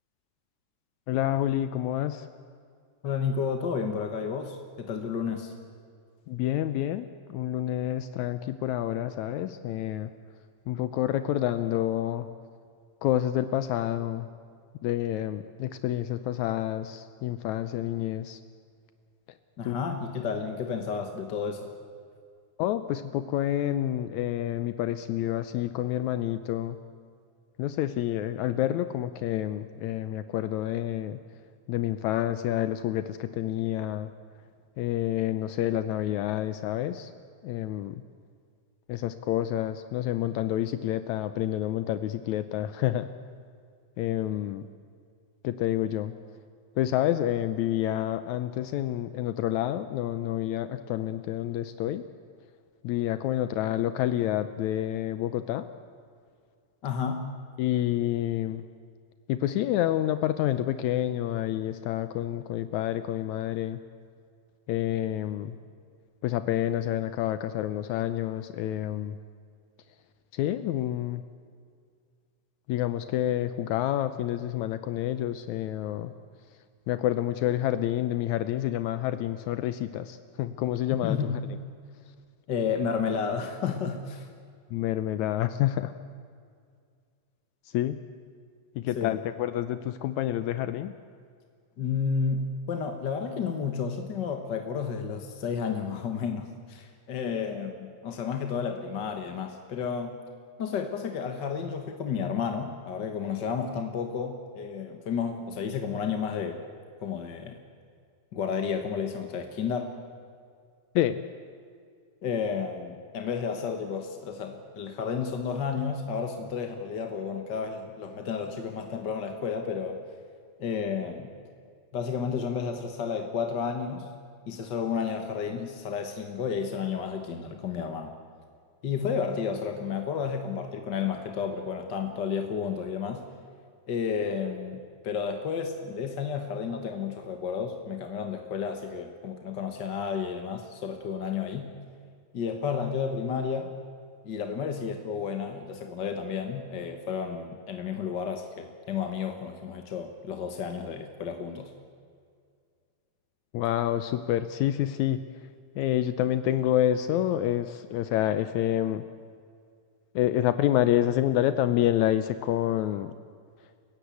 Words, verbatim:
Hola Juli, ¿cómo vas? Hola Nico, ¿todo bien por acá? ¿Y vos? ¿Qué tal tu lunes? Bien, bien. Un lunes tranqui por ahora, ¿sabes? Eh, un poco recordando cosas del pasado, de experiencias pasadas, infancia, niñez. ¿Tú? Ajá, ¿y qué tal? ¿En qué pensabas de todo eso? Oh, pues un poco en eh, mi parecido así con mi hermanito. No sé si eh, al verlo como que eh, me acuerdo de, de mi infancia, de los juguetes que tenía, eh, no sé, las navidades, ¿sabes? Em, esas cosas, no sé, montando bicicleta, aprendiendo a montar bicicleta. Em, ¿qué te digo yo? Pues, ¿sabes? Eh, vivía antes en, en otro lado, no, no vivía actualmente donde estoy, vivía como en otra localidad de Bogotá Ajá, y, y pues sí, era un apartamento pequeño, ahí estaba con, con mi padre, con mi madre. em, pues apenas se habían acabado de casar unos años. em, sí, mm, digamos que jugaba fines de semana con ellos. eh, ah, me acuerdo mucho del jardín, de mi jardín, se llamaba Jardín Sonrisitas. ¿Cómo se llamaba tu jardín? Eh, mermelada. Mermelada. ¿Sí? ¿Y qué tal? Sí. ¿Te acuerdas de tus compañeros de jardín? Mm, bueno, la verdad que no mucho. Yo tengo recuerdos desde los seis años más o menos. Eh, o sea, más que toda la primaria y demás. Pero, no sé, pasa que al jardín yo fui con mi hermano. La verdad que como nos llevamos tan poco, eh, fuimos, o sea, hice como un año más de, como de guardería, ¿cómo le dicen ustedes? Kinder. Sí. Eh, en vez de hacer tipo, s- o sea, el jardín son dos años, ahora son tres en realidad, porque bueno, cada vez los, los meten a los chicos más temprano en la escuela, pero eh, básicamente yo en vez de hacer sala de cuatro años, hice solo un año de jardín, hice sala de cinco y ahí hice un año más de kinder con mi hermano. Y fue divertido, o sea, lo que me acuerdo es de compartir con él más que todo, porque bueno, estábamos todo el día juntos y demás. Eh, pero después de ese año de jardín no tengo muchos recuerdos, me cambiaron de escuela, así que como que no conocía a nadie y demás, solo estuve un año ahí. Y después arranqué la primaria, y la primaria sí estuvo buena, y la secundaria también, eh, fueron en el mismo lugar, así que tengo amigos con los que hemos hecho los doce años de escuela juntos. Wow, súper. Sí, sí, sí. Eh, yo también tengo eso. Es, o sea, ese, mm, e- esa primaria y esa secundaria también la hice con,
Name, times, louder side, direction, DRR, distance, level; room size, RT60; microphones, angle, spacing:
voice 1, 1.1-2.2 6.3-10.1 10.7-12.3 13.0-14.3 14.8-18.4 19.7-19.8 22.6-26.8 27.6-31.2 31.7-34.1 34.8-37.1 37.4-37.9 38.9-43.1 44.0-44.6 45.4-46.1 46.8-52.0 52.8-55.7 57.6-58.6 59.3-63.8 64.7-65.5 66.2-69.2 70.3-71.2 72.7-76.1 76.9-81.2 84.7-85.9 87.7-88.0 88.8-90.9 111.0-111.2 153.5-155.2 155.8-159.0 160.2-163.1, left 12 dB, 80° left, 11 dB, 2.1 m, -28 dB
voice 2, 3.0-5.5 19.6-21.7 56.8-57.4 80.9-81.4 82.5-84.3 88.8-89.2 91.8-100.2 100.6-106.6 107.0-107.6 108.3-110.0 112.2-120.0 120.6-121.3 121.9-124.1 124.5-128.1 128.8-133.3 133.9-141.7 142.3-143.7 144.2-151.7, left 6 dB, 50° left, 5 dB, 1.5 m, -31 dB
29.5 x 16.5 x 8.4 m, 2.2 s
omnidirectional pair, 3.4 m